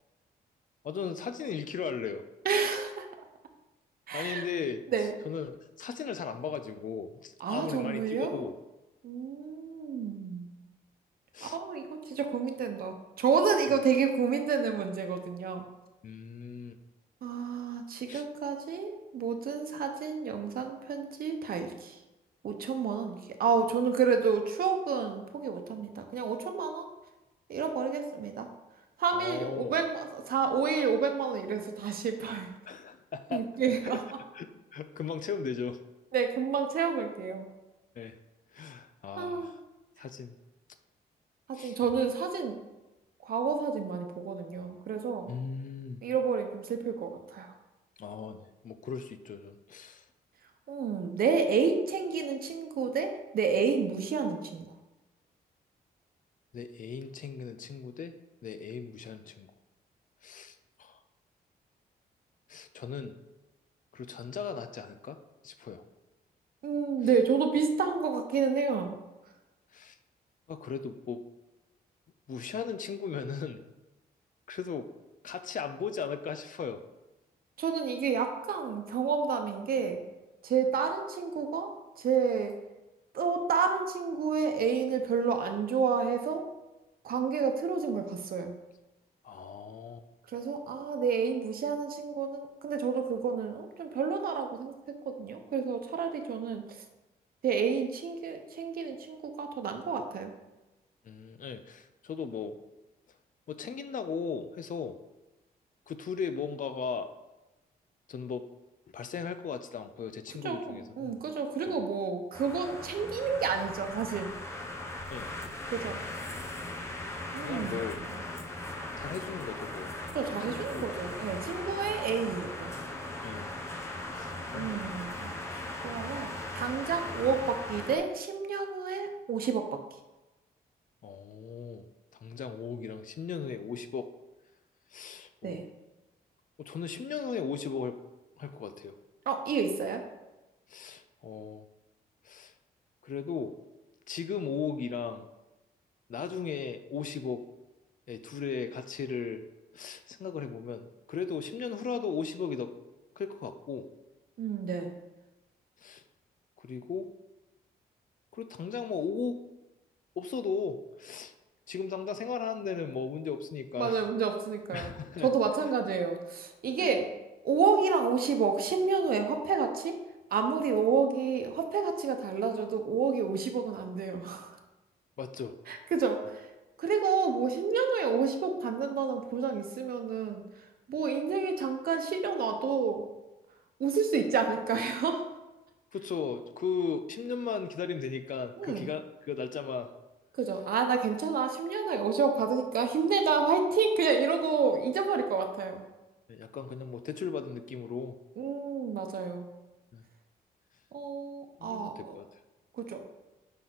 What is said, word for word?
아, 저는 사진을 읽기로 할래요. 아니, 근데 네. 저는 사진을 잘 안 봐가지고 아, 아무리 많이 정말요? 찍어도 음. 아, 이거 진짜 고민된다. 저는 이거 되게 고민되는 문제거든요. 음, 아, 지금까지 모든 사진, 영상, 편지, 달기. 오천만 원. 아, 저는 그래도 추억은 포기 못합니다. 그냥 오천만 원 잃어버리겠습니다. 삼 일 어, 오백만 원, 사, 오 일 오백만 원 이래서 다시 팔게요. 금방 체험되죠. 네, 금방 채워볼게요. 네. 아, 아, 사진. 사진, 저는 사진, 과거 사진 많이 보거든요. 그래서 음, 잃어버리면 슬플 것 같아요. 아, 네. 뭐 그럴 수 있죠. 저. 음, 내 애인 챙기는 친구 대 내 애인 무시하는 친구. 내 애인 챙기는 친구 대 내 애인 무시하는 친구. 저는 그리고 전자가 낫지 않을까 싶어요. 음, 네, 저도 비슷한 것 같기는 해요. 아, 그래도 뭐 무시하는 친구면은 그래도 같이 안 보지 않을까 싶어요. 저는 이게 약간 경험담인 게 제 다른 친구가 제 또 다른 친구의 애인을 별로 안 좋아해서 관계가 틀어진 걸 봤어요. 아, 그래서 아, 내 애인 무시하는 친구는 근데 저도 그거는 어, 좀 별로다라고 생각했거든요. 그래서 차라리 저는 제 애인 챙기, 챙기는 친구가 더 나은 것 같아요. 음, 네. 저도 뭐, 뭐 챙긴다고 해서 그 둘의 뭔가가 저는 뭐 발생할 것 같지도 않고요. 제 친구들 그죠? 응, 중에서는. 그죠. 그리고 뭐 그건 챙기는 게 아니죠, 사실. 네. 그죠? 그냥 음, 뭐 잘 해주는 거죠, 뭐. 그죠. 잘해주는 거죠. 네, 친구의 애인이니까. 네. 음, 그러면 당장 오억 받기 대 십 년 후에 오십억 받기. 어, 당장 오억이랑 십 년 후에 오십억. 어, 네. 어, 저는 십 년 후에 오십억을 할 것 같아요. 어, 이유 있어요? 어, 그래도 지금 오억이랑 나중에 오십억의 둘의 가치를 생각을 해보면 그래도 십 년 후라도 오십억이 더 클 것 같고 음, 네. 그리고 그리고 당장 뭐 오억 없어도 지금 당장 생활하는 데는 뭐 문제 없으니까 맞아요. 문제 없으니까요. 저도 마찬가지예요. 이게 오억이랑 오십억, 십 년 후에 화폐 가치? 아무리 오억이 화폐 가치가 달라져도 오억이 오십억은 안 돼요. 맞죠? 그죠? 그리고 뭐 십 년 후에 오십억 받는다는 보장 있으면은 뭐 인생이 잠깐 시려놔도 웃을 수 있지 않을까요? 그쵸. 그 십 년만 기다리면 되니까 그 응. 기간 그 날짜만 그죠? 아, 나 괜찮아. 십 년 후에 오십억 받으니까 힘내자. 화이팅! 그냥 이러고 잊어버릴 것 같아요. 약간 그냥 뭐 대출 받은 느낌으로 음, 맞아요. 네, 어, 하면 될 것 아, 같아요. 그죠?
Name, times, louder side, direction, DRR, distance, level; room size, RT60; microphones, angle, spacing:
voice 1, 0.8-2.2 4.1-4.8 5.3-8.5 11.3-11.6 13.7-13.8 16.0-16.8 18.1-18.2 29.1-29.7 32.7-33.4 33.9-34.0 34.3-35.8 38.0-38.2 38.5-39.6 40.0-40.3 41.5-41.8 45.3-46.0 48.0-50.0 56.5-58.1 58.4-59.5 60.2-61.0 62.5-63.1 63.9-65.2 65.4-65.8 69.7-70.0 70.5-71.2 72.3-73.6 74.5-74.9 75.2-76.8 89.2-90.0 101.0-102.5 103.5-105.0 105.9-107.1 108.1-108.4 108.9-111.2 111.7-111.8 115.1-115.3 117.4-118.0 119.0-119.9 120.5-120.9 121.4-121.6 123.2-123.5 124.1-125.0 131.0-131.9 132.2-134.1 134.9-135.6 136.6-138.0 138.4-139.0 140.7-141.6 142.2-142.5 143.0-143.5 144.1-145.3 146.1-147.4 148.1-149.4 149.7-152.7 153.2-153.9 155.8-156.0 156.6-157.1 158.3-159.4 160.2-161.3 161.7-164.0 164.7-165.3 165.6-165.7 166.8-166.9 175.2-175.6 185.9-189.9 196.3-198.1 199.9-200.0 201.6-202.3, left 6 dB, 55° left, 10 dB, 0.6 m, -37 dB
voice 2, 2.4-3.1 4.1-4.4 4.9-5.1 7.4-8.4 9.0-10.5 11.4-15.7 17.2-22.0 22.4-26.9 27.5-28.5 29.0-32.5 33.3-34.0 36.1-37.5 39.2-39.5 41.5-42.6 43.2-45.3 46.0-47.5 50.7-54.7 66.6-69.0 77.6-80.0 80.4-82.5 83.1-86.5 87.0-88.5 90.3-96.8 97.4-100.3 110.4-114.3 115.7-116.0 117.1-118.1 120.1-122.7 124.5-129.8 135.4-135.6 139.3-140.0 154.4-154.9 163.8-164.9 165.2-167.1 167.4-169.9 170.3-174.5 175.7-176.5 176.8-180.5 180.9-183.0 183.8-185.2 188.6-188.9 190.3-195.8 198.4-199.5 200.9-202.2 202.8-203.0, right 6 dB, 65° right, 6 dB, 0.9 m, -30 dB
sound 1, 112.3-128.0, left 2 dB, 15° left, 1.0 m, -39 dB
5.5 x 3.9 x 6.0 m, 1.0 s
cardioid pair, 90°, 16 cm